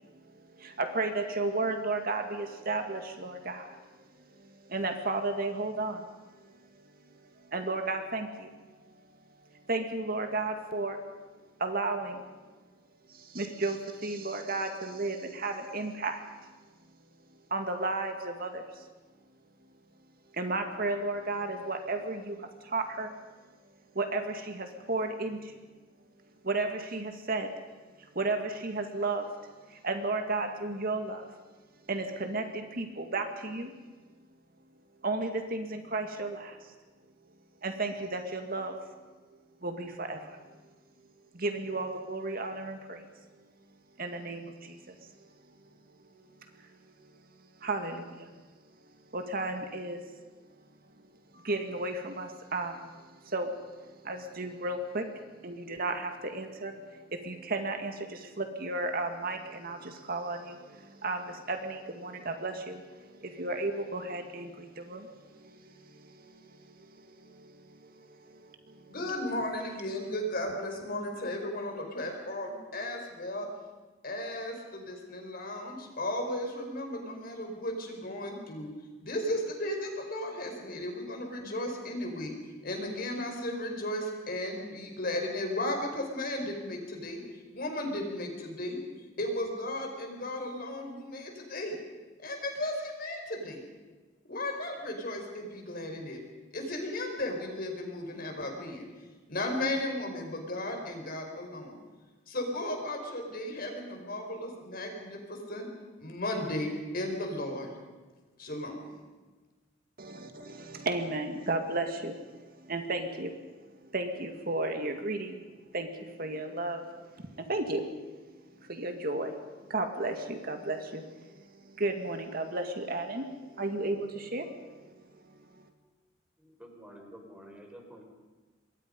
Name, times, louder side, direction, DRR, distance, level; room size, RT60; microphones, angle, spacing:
voice 1, 0.0-6.0 6.5-6.6 7.1-8.5 8.8-11.0 11.6-12.2 13.1-16.5 17.5-18.9 20.3-23.1 23.9-25.6 26.4-27.5 28.0-29.3 29.7-31.3 31.9-33.7 35.0-36.7 37.6-38.8 39.6-40.4 41.3-43.0 44.0-45.3 46.0-47.1 47.6-48.4 48.8-50.1 51.3-69.0 110.0-115.4 115.7-116.9 117.1-119.4 119.7-124.7 125.0-125.7, right 2 dB, 50° right, 6 dB, 2.0 m, -34 dB
voice 2, 68.9-73.5 74.0-78.7 79.0-82.3 82.6-87.2 87.5-88.8 89.2-91.8 92.2-93.6 94.3-96.2 96.5-98.8 99.3-101.8 102.3-105.7 106.0-106.7 106.9-107.7 108.4-108.8, left 1 dB, 50° left, 2 dB, 5.0 m, -35 dB
voice 3, 126.4-128.0, equal, 5° right, 2 dB, 4.2 m, -50 dB
26.5 x 22.0 x 5.3 m, 1.3 s
head